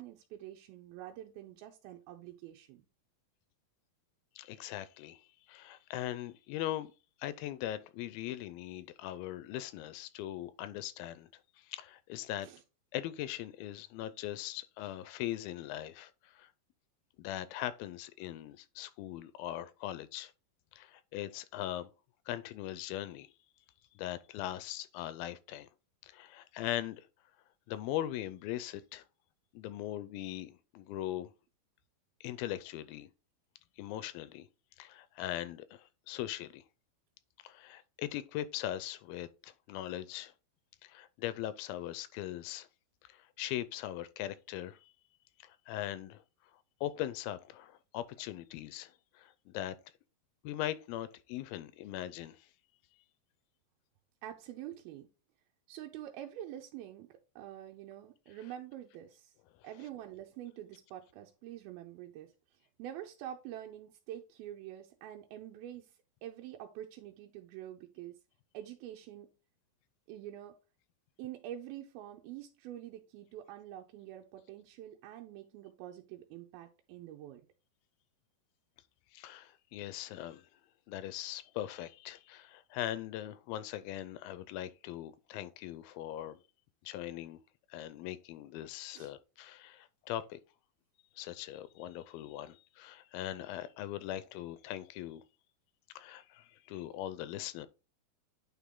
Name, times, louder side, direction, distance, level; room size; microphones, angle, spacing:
voice 1, 0.0-2.9 12.4-12.6 54.2-55.1 55.7-59.3 59.6-65.9 66.2-68.2 68.5-69.3 70.1-70.6 71.2-77.4 88.9-89.1, right 12 dB, 90° right, 2.6 m, -46 dB
voice 2, 4.4-5.2 5.5-6.9 7.2-11.3 11.6-12.5 12.9-16.5 17.2-20.3 20.7-21.9 22.3-23.3 24.0-25.7 26.0-27.1 27.7-29.0 29.5-31.3 32.2-33.1 33.8-34.5 34.8-36.6 37.4-40.3 40.8-42.7 43.1-44.9 45.4-46.2 46.8-49.8 50.4-52.5 79.1-80.5 80.9-86.4 86.8-87.4 87.7-90.4 91.2-95.2 96.0-97.7, left 13 dB, 90° left, 2.4 m, -40 dB
9.2 x 3.6 x 3.7 m
omnidirectional pair, 4.2 m